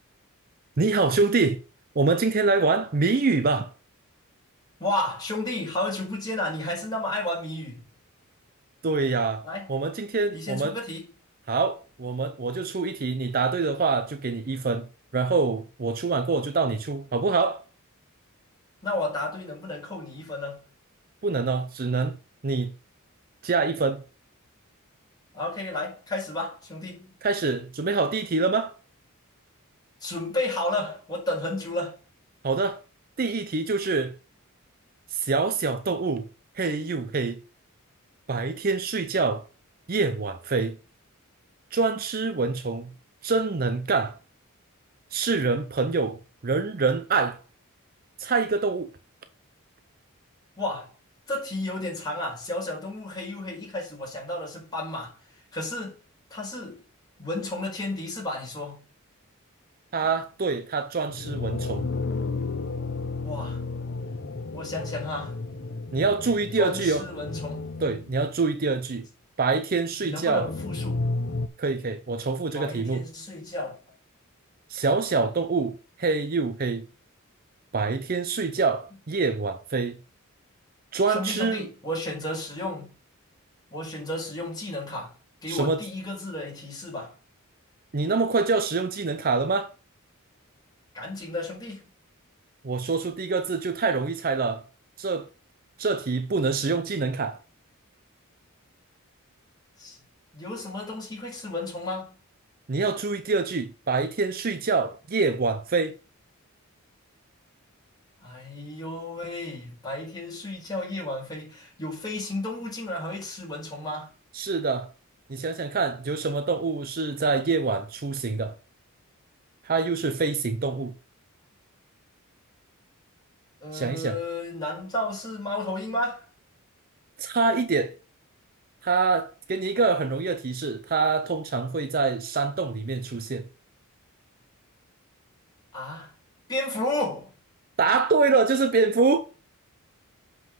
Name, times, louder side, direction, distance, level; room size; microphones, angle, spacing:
voice 1, 0.8-1.6 2.0-3.7 8.8-9.4 9.7-10.7 11.5-14.9 15.1-17.6 21.2-22.2 22.4-22.7 23.4-24.0 27.2-28.7 32.4-32.8 33.2-34.1 35.1-36.3 36.6-37.4 38.3-39.5 39.9-40.8 41.7-42.9 43.2-44.2 45.1-47.4 48.2-48.9 59.9-61.9 65.9-67.0 67.8-69.1 69.4-70.5 71.6-73.0 74.7-76.9 77.7-80.0 80.9-81.7 85.5-85.8 87.9-89.7 92.6-94.6 95.0-95.3 95.8-97.4 102.7-106.0 114.3-114.9 115.3-118.5 119.6-120.9 123.7-124.2 127.2-127.9 128.8-133.5 137.8-139.2, right 4 dB, 40° right, 0.6 m, -25 dB
voice 2, 4.8-7.9 9.4-9.7 10.3-11.1 18.8-20.6 25.3-27.2 30.0-32.0 50.6-50.9 51.3-55.1 55.5-56.0 56.3-56.8 57.2-58.8 63.2-63.6 64.5-65.3 66.5-67.6 70.0-71.0 72.5-73.8 81.1-82.9 83.7-85.2 85.4-87.1 90.9-91.9 99.8-100.0 100.3-102.2 108.2-114.1 123.6-126.2 135.7-136.1 136.5-137.4, left 1 dB, 20° left, 4.9 m, -32 dB
sound 1, 60.0-60.1 61.1-68.3 70.4-71.5, left 3 dB, 55° left, 0.7 m, -32 dB
7.8 x 5.7 x 5.4 m
head